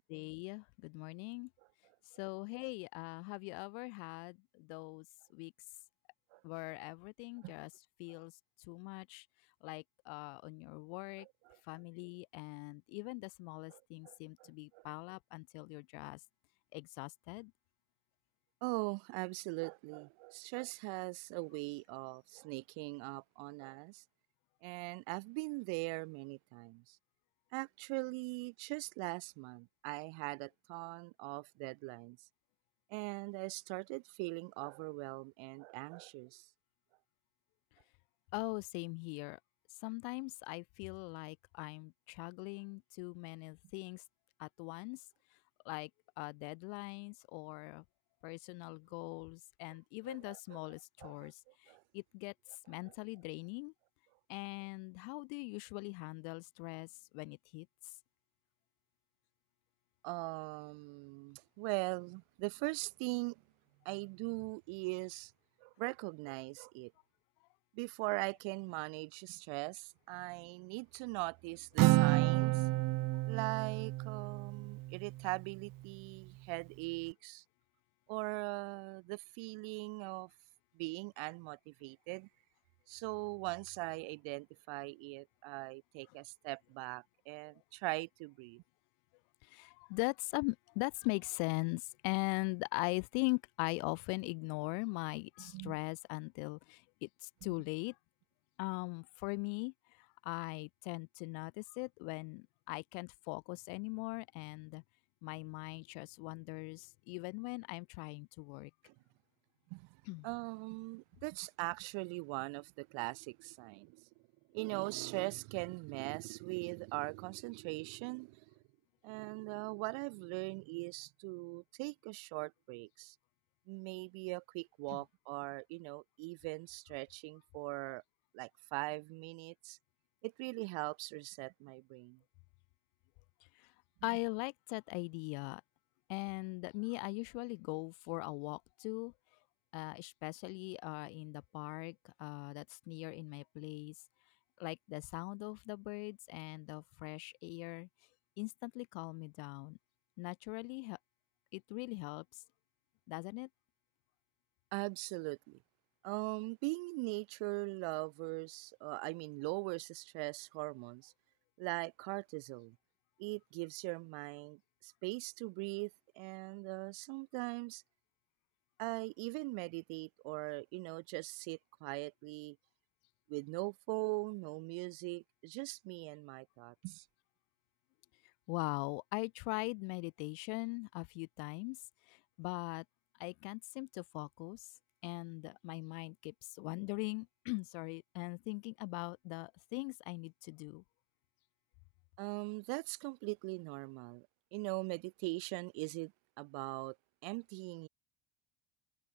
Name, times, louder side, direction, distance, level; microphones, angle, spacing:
voice 1, 0.1-1.5 2.2-5.0 5.3-5.5 6.4-7.7 8.0-8.3 8.6-9.2 9.6-11.3 11.7-16.2 16.7-17.5 38.3-39.4 39.8-44.0 44.4-45.0 45.6-45.9 46.2-47.8 48.2-52.3 52.7-53.7 54.3-56.9 57.1-57.7 73.1-73.2 89.4-97.9 98.6-104.8 105.2-108.7 110.0-110.3 124.9-125.0 127.9-128.0 133.6-133.7 134.0-135.6 136.1-139.1 139.7-143.9 144.6-147.9 148.4-149.8 150.2-151.0 151.5-152.4 153.1-153.5 178.5-181.8 182.1-182.8 183.2-184.7 185.0-190.8, left 40 dB or more, 75° left, 1.6 m, -41 dB
voice 2, 11.2-11.6 13.7-14.1 14.4-14.8 18.6-24.0 24.6-27.0 27.5-32.2 32.9-36.5 50.1-50.6 51.0-51.3 51.7-51.8 52.9-53.0 60.0-63.4 63.9-65.3 65.6-66.9 67.7-72.7 73.2-77.4 78.1-80.3 80.8-82.3 82.9-88.6 95.4-95.7 108.8-108.9 109.7-109.9 110.2-114.1 114.5-118.4 119.0-123.2 123.7-128.0 128.3-129.8 130.2-132.2 154.7-155.6 156.0-161.1 161.6-162.8 163.2-165.9 166.2-167.8 168.8-172.6 173.3-177.0 192.2-194.2 194.5-196.1 196.4-197.0 197.2-197.9, right 28 dB, 70° right, 2.0 m, -41 dB
Acoustic guitar, 71.8-75.4, right 19 dB, 45° right, 0.5 m, -31 dB
supercardioid pair, 95°, 48 cm